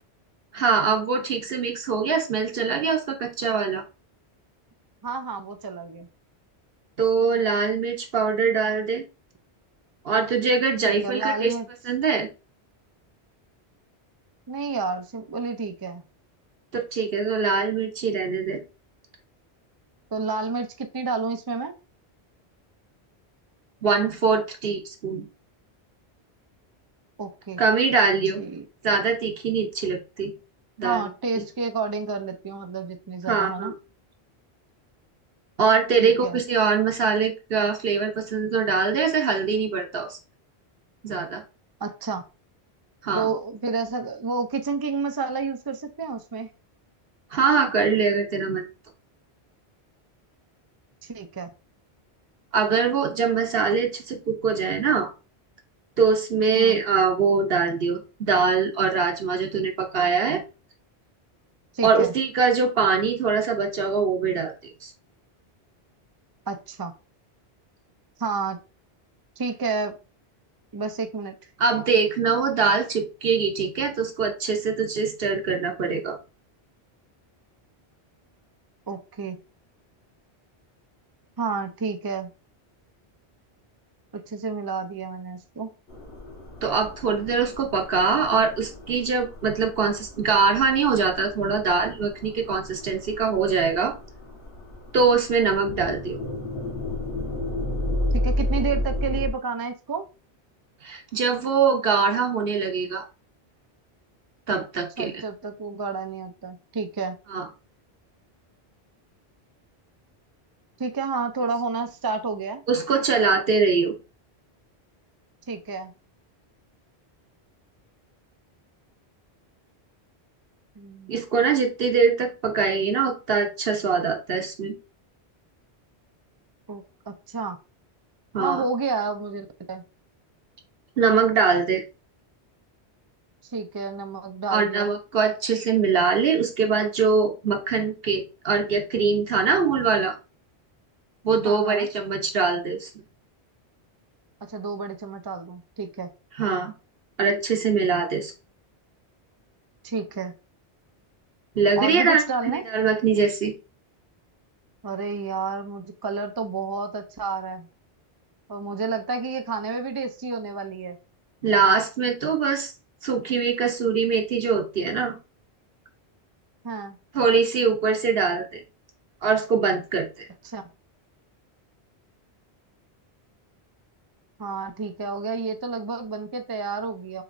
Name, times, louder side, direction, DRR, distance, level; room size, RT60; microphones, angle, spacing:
voice 1, 0.5-3.8 7.0-9.0 10.0-11.5 11.8-12.3 16.7-18.6 23.8-25.2 27.6-28.4 28.8-30.3 30.8-31.1 31.4-31.5 33.3-33.7 35.6-40.2 41.0-41.4 43.0-43.3 47.3-48.7 52.5-55.1 56.0-60.4 61.8-64.9 71.6-76.2 86.6-93.9 94.9-96.2 100.8-103.0 104.5-105.2 107.3-107.5 112.7-113.9 121.1-124.7 128.3-128.6 131.0-131.8 134.5-140.1 141.2-142.9 146.4-146.7 147.2-148.3 151.5-153.5 161.4-162.7 163.0-165.2 167.1-168.6 169.2-170.3, right 5 dB, 60° right, 4 dB, 1.1 m, -23 dB
voice 2, 5.0-6.1 10.8-11.7 14.5-16.0 20.1-21.7 27.2-27.6 28.4-29.1 30.8-33.7 36.0-36.4 41.8-42.2 43.1-46.5 51.0-51.5 56.5-56.8 61.7-62.1 66.5-66.9 68.2-68.6 69.4-69.9 70.7-71.3 78.9-79.4 81.4-82.3 84.1-85.7 98.1-100.1 105.0-107.2 110.8-112.6 115.5-115.9 120.8-121.2 126.7-127.6 128.4-129.8 133.5-134.9 141.4-141.9 144.4-146.1 149.8-150.3 151.8-152.6 154.8-157.7 158.5-161.0 166.6-167.0 170.4-170.6 174.4-177.2, right 4 dB, 30° right, 6 dB, 0.4 m, -30 dB
sound 1, 85.9-99.3, left 1 dB, 65° left, 1.6 m, -32 dB
6.7 x 3.0 x 2.6 m, 0.31 s
omnidirectional pair, 1.1 m